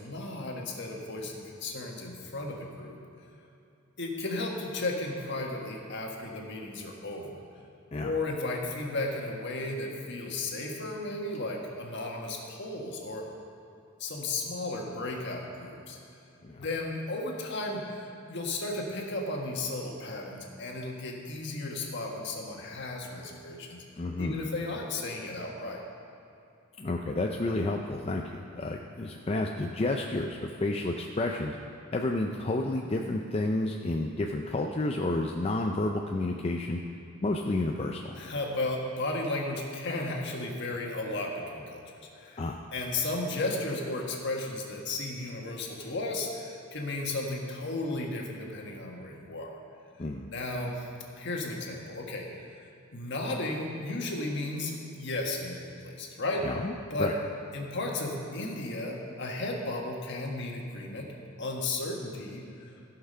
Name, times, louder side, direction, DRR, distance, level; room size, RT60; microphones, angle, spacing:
voice 1, 0.0-3.0 4.0-7.4 8.0-13.3 14.0-16.0 16.6-23.8 24.2-25.8 38.1-49.5 50.3-50.9 51.1-52.5 52.9-56.5 56.9-57.1 57.5-61.1 61.4-62.4, left 2 dB, 55° left, 0 dB, 1.5 m, -34 dB
voice 2, 24.0-24.4 26.8-31.6 31.9-36.8 37.2-38.2 42.4-42.6 50.0-50.3 56.4-56.7 57.0-57.1, left 2 dB, 30° left, 1 dB, 0.4 m, -30 dB
15.5 x 5.9 x 5.5 m, 2.7 s
head